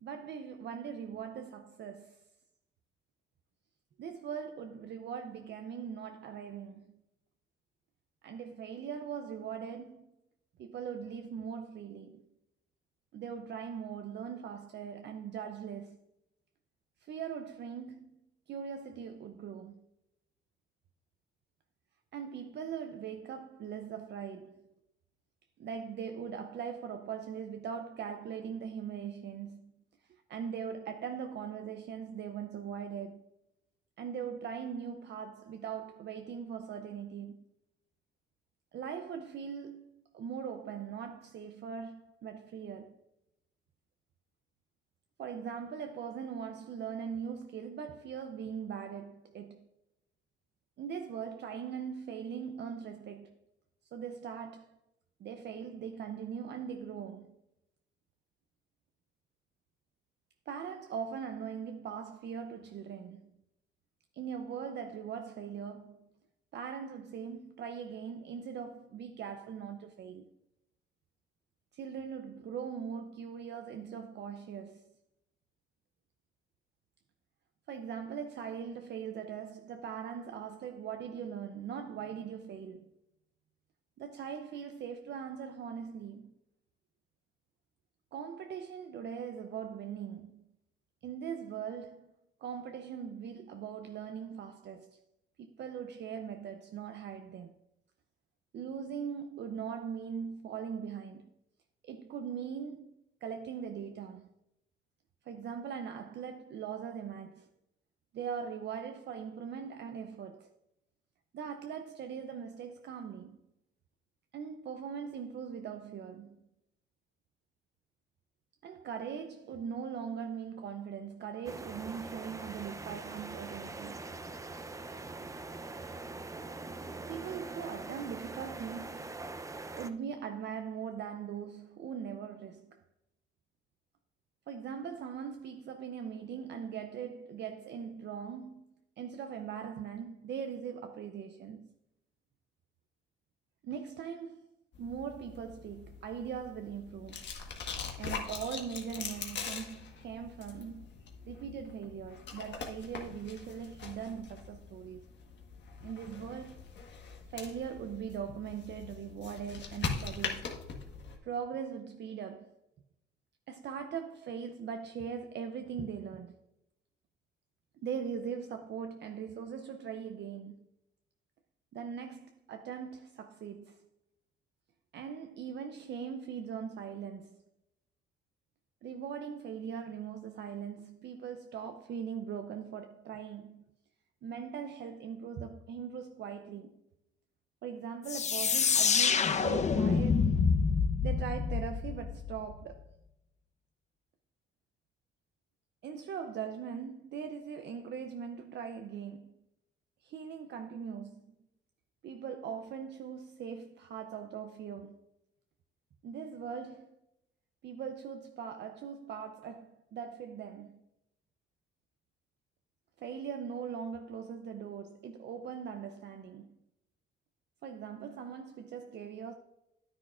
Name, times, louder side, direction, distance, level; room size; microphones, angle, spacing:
voice 1, 0.0-2.2 4.0-7.0 8.2-10.1 10.6-12.3 13.1-16.0 17.0-18.1 18.5-19.9 22.1-24.7 25.6-29.8 30.1-33.3 34.0-37.4 38.7-39.9 40.1-43.0 45.2-49.7 50.8-53.4 53.9-54.8 55.2-57.4 60.5-63.3 64.1-66.1 66.5-70.3 71.7-74.9 77.7-82.9 84.0-86.3 88.1-90.4 91.0-92.1 92.4-95.0 95.4-97.5 98.5-101.3 101.8-102.9 103.2-104.3 105.2-107.5 108.1-110.5 111.3-113.4 114.3-116.4 118.6-124.0 127.1-129.1 129.8-132.8 134.5-138.7 139.0-141.7 143.6-144.5 144.8-147.3 148.0-150.9 151.3-155.0 155.8-156.6 157.3-160.5 161.2-162.6 163.5-166.4 167.8-170.7 171.7-173.9 174.9-177.4 178.8-183.6 184.2-186.8 187.6-190.3 191.0-192.8 195.8-199.4 200.0-201.2 202.0-205.0 206.0-207.0 207.6-210.8 213.0-216.6 217.6-219.3, right 7 dB, 60° right, 0.6 m, -41 dB
sound 1, 121.4-129.9, right 2 dB, 15° right, 0.6 m, -43 dB
sound 2, 144.7-161.2, left 5 dB, 65° left, 1.4 m, -42 dB
sound 3, 188.1-192.6, left 5 dB, 35° left, 0.6 m, -27 dB
9.9 x 9.6 x 2.4 m
cardioid pair, 90°, 20 cm